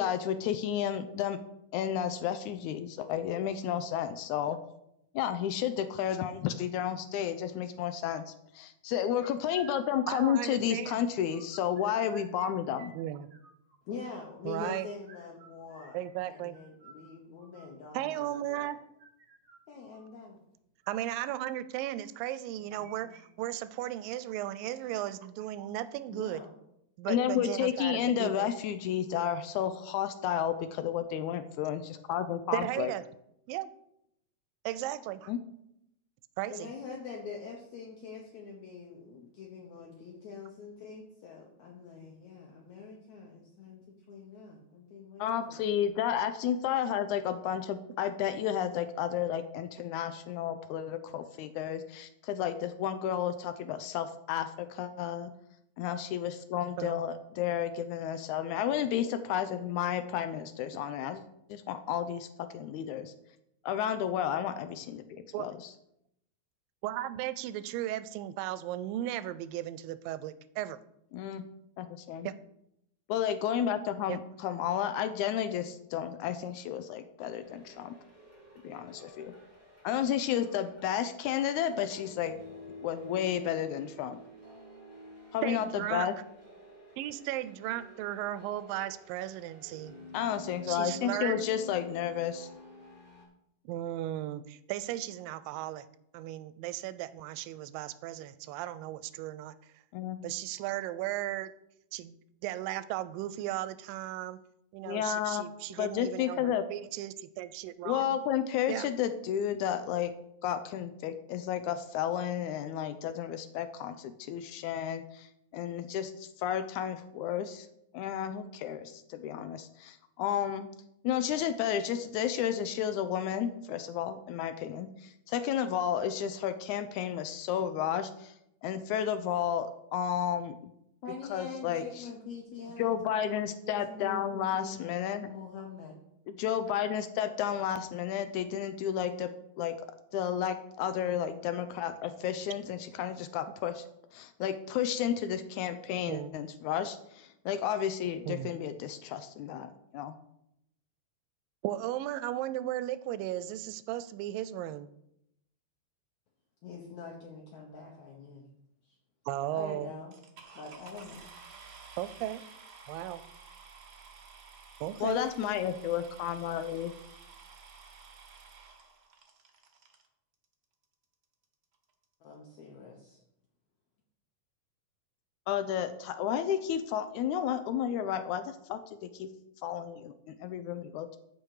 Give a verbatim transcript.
guys were taking him, them in as refugees. Like, it makes no sense. So, yeah, he should declare them to be their own state. It just makes more sense. So we're complaining about them coming to these countries. So why are we bombing them? Yeah, yeah, right. More, exactly. Hey, Omar. Hey, I'm done. I mean, I don't understand. It's crazy. You know, we're we're supporting Israel, and Israel is doing nothing good. But, and then we're taking in the refugees that are so hostile because of what they went through, and it's just causing conflict. They hate us. Yeah, exactly. Mm-hmm. It's crazy. And I heard that the Epstein case is going to be giving more details and things. So I'm like, yeah, America, it's time to clean up. Oh, please. That Epstein file has like a bunch of, I bet you has like other like international political figures. Because like this one girl was talking about South Africa and how she was flown there, given a settlement. I wouldn't be surprised if my prime minister's on it. I just want all these fucking leaders around the world. I want everything to be exposed. Well, I bet you the true Epstein files will never be given to the public, ever. Mm, that's a shame. Yep. But like going back to yep. Kamala, I generally just don't, I think she was like better than Trump, to be honest with you. I don't think she was the best candidate, but she's like was way better than Trump. Probably not the drunk. best. She stayed drunk through her whole vice presidency. I don't think so. She's I think slurred. She was just like nervous. Mm. They said she's an alcoholic. I mean, they said that while she was vice president, so I don't know what's true or not. Mm-hmm. But she slurred her word. She that laughed all goofy all the time. You know, yeah, she, she, she didn't just even because know her speeches. She said shit wrong. Well, compared yeah. to the dude that like got convicted, is like a felon and like doesn't respect Constitution, and it's just five times worse. Yeah, who cares? To be honest, um. No, she was just better. It's just the issue is that she was a woman, first of all, in my opinion. Second of all, it's just her campaign was so rushed. And third of all, um, because like Joe Biden stepped down last minute. Joe Biden stepped down last minute. They didn't do like the like the elect other like Democrat officials, and she kind of just got pushed, like pushed into this campaign and it's rushed. Like obviously there's gonna be a distrust in that, you know. Well, Uma, I wonder where Liquid is. This is supposed to be his room. He's not going to come back, I knew. Oh. I don't know. But I don't know. Okay. Wow. Okay. Well, that's my issue with Kamala. I'm serious. Oh, the t- why do they keep following? You know what, Uma, you're right. Why the fuck do they keep following you in every room you go to?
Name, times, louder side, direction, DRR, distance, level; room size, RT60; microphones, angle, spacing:
voice 1, 0.0-1.4 1.7-4.6 5.1-12.9 27.1-32.9 35.3-35.4 45.2-55.3 55.8-63.1 63.6-65.5 71.1-71.4 71.8-72.3 73.1-78.0 78.6-79.3 79.8-82.4 82.8-84.2 85.3-85.7 85.9-86.1 90.1-92.5 99.9-100.2 104.9-105.5 105.8-106.6 107.9-110.1 110.4-117.7 117.9-120.7 121.0-128.3 128.6-130.7 131.3-132.1 132.8-135.3 136.3-139.8 140.1-143.8 144.1-150.2 165.0-166.9 175.5-179.3 179.6-181.2, left 10 dB, 80° left, 10 dB, 1.8 m, -32 dB
sound 1, 8.9-10.8 11.2-12.5 12.7-13.8 14.4-20.1 20.8-21.1 22.4-23.2 23.5-23.6 24.0-24.1 24.7-25.1, right 4 dB, 40° right, 1.5 m, -56 dB
voice 2, 10.1-11.0 12.9-13.3 14.5-14.9 15.9-16.6 17.9-18.8 20.9-26.4 27.0-28.5 32.5-33.0 33.5-33.7 34.7-35.3 36.4-36.7 56.8-57.0 65.3-65.5 66.8-70.8 72.2-72.3 74.1-74.2 85.4-86.1 87.0-90.0 90.7-91.4 93.7-95.9 96.1-99.8 100.2-101.5 101.9-104.4 104.7-108.2 108.7-108.9 146.0-146.3 148.3-148.5 151.6-154.9 159.3-159.9 162.0-162.4 162.9-163.2 164.8-165.2, right 13 dB, 90° right, 14 dB, 2.3 m, -36 dB
voice 3, 13.9-16.0 16.3-18.7 19.7-20.4 22.6-23.1 26.1-26.5 36.5-45.6 131.0-133.0 133.6-135.9 156.6-158.5 158.9-159.0 159.5-160.1 160.6-161.3 172.2-173.2, left 5 dB, 65° left, -1 dB, 2.2 m, -44 dB
sound 2, 77.4-93.2, left 2 dB, 5° right, 4.3 m, -49 dB
sound 3, 160.1-170.1 170.8-170.9 171.4-171.5 171.7-172.0, right 5 dB, 70° right, 0.9 m, -52 dB
14.5 x 5.1 x 4.8 m, 0.78 s
omnidirectional pair, 3.9 m